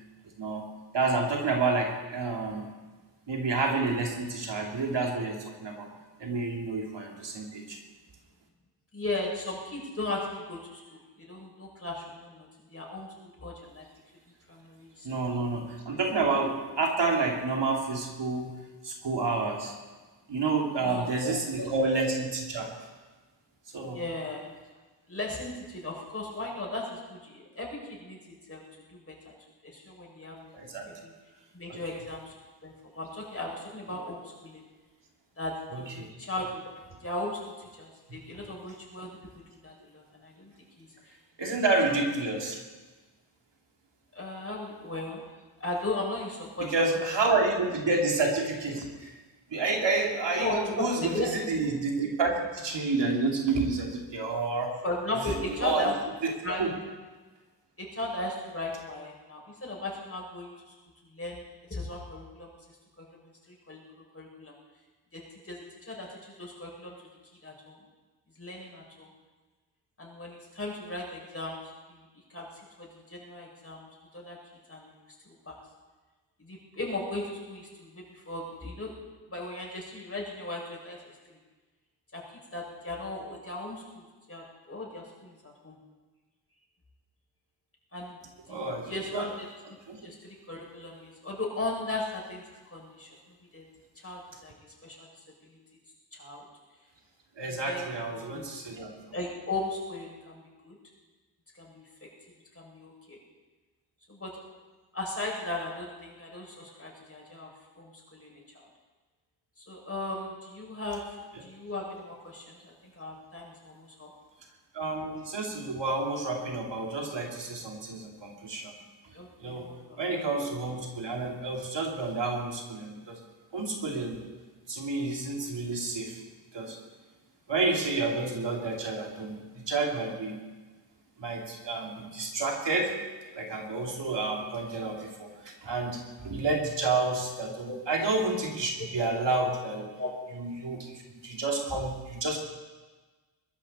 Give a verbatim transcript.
You know, that's I'm talking about like um maybe having a lesson teacher. I believe that's what you're talking about. Let me know if we're on the same page. Yeah, some kids don't actually go to school. They don't no classroom, no nothing. They are homeschooled all their life, including primary, No, no, no. secondary. I'm talking about after like normal physical school hours. You know, um, there's this thing called lesson teacher. So Yeah. Lesson teaching, of course, why not? That is good. Yeah. Every kid needs itself to do better too, especially when they have exactly. maybe major Okay. exams to prepare for. I'm talking I was talking about homeschooling. That in Okay. childhood, their homeschool teachers, they, a lot of rich wealthy people do that a lot, and I don't think it's Isn't that ridiculous? uh well, I don't I'm not in support of Because how are you going to get the certificate? I, I, I, no who's, is it the, the, the person teaching you that you want to give the certificate or for is example a it, child that has or to the, write a child that has to write WAEC now, instead of actually now going to school to learn S S one curriculum, S S two curriculum, S S three curriculum, curriculum, the te- there's a teacher that teaches those curriculum to the kid at home. He's learning at home. And when it's time to write exams, he, he can sit for the general exams with other kids and he will still pass. The aim of going to school is to maybe for, you know, by when you're just you write junior one to enter S S three. There are kids that they are not, they are homeschooled, they are, all their school is at home. And the oh, G S one, G S three curriculum is, although under certain conditions, maybe the, the child is like a special disability child, exactly. I was going to say that. like homeschooling can be good, it can be effective, it can be okay. So, but aside that, I don't think I don't subscribe to the idea of homeschooling a child. So, um, do you have do you have any more questions? I think our time is almost up. Um, since we're almost wrapping up, I would just like to say some things in conclusion. You Okay, no know, when it problem. comes to homeschooling, and I'll just be on that homeschooling because homeschooling to me isn't really safe because when you say you're going to lock that child at home, the child might be might um, be distracted, like I've also um, pointed out before, and you let the child start. to- I don't even think it should be allowed that you you you, you just come you just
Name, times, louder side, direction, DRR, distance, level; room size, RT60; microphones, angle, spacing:
voice 1, 0.9-2.6 3.3-5.9 6.2-7.8 15.0-18.5 18.8-19.7 20.3-22.7 23.7-24.0 30.5-30.9 31.7-31.8 34.0-34.1 35.7-36.1 38.1-38.2 41.4-42.6 46.6-49.1 49.5-54.7 55.1-55.9 56.2-56.3 56.6-56.7 88.5-89.3 89.9-90.0 97.4-98.9 114.7-118.7 119.4-119.7 120.0-123.2 123.5-124.2 124.7-126.2 126.5-126.8 127.5-130.4 131.2-132.9 133.3-139.9 140.4-142.4, right 3 dB, 65° right, 1 dB, 2.7 m, -29 dB
voice 2, 8.9-13.1 13.4-13.8 14.5-15.1 15.5-15.6 20.8-21.7 23.8-24.4 25.1-28.2 28.5-28.6 28.9-29.3 29.6-30.6 30.9-31.1 31.5-32.3 32.6-34.6 35.4-36.6 37.0-37.4 37.8-39.2 39.5-40.9 41.9-42.0 44.1-45.2 45.6-46.8 50.4-51.3 54.8-55.9 56.4-56.6 57.8-60.5 61.1-61.4 61.7-62.5 63.0-63.1 63.5-64.5 65.1-67.0 67.4-67.8 68.4-69.1 70.0-71.6 71.9-72.0 72.3-72.5 72.8-73.9 74.1-74.4 74.7-74.9 75.2-75.6 76.4-78.9 79.3-81.0 82.1-82.2 82.5-85.8 87.9-88.2 88.5-89.5 90.0-92.4 92.7-93.1 93.5-93.6 94.0-94.5 94.8-95.1 95.4-95.6 96.1-96.4 97.5-98.5 99.1-100.8 101.6-102.1 102.5-103.2 104.1-104.4 104.9-107.5 107.7-108.7 109.6-111.0 111.4-114.1 119.1-120.0 137.6-137.8 140.0-140.1, left 2 dB, 30° left, -2 dB, 6.6 m, -37 dB
21.0 x 13.0 x 4.3 m, 1.3 s
cardioid pair, 60°, 46 cm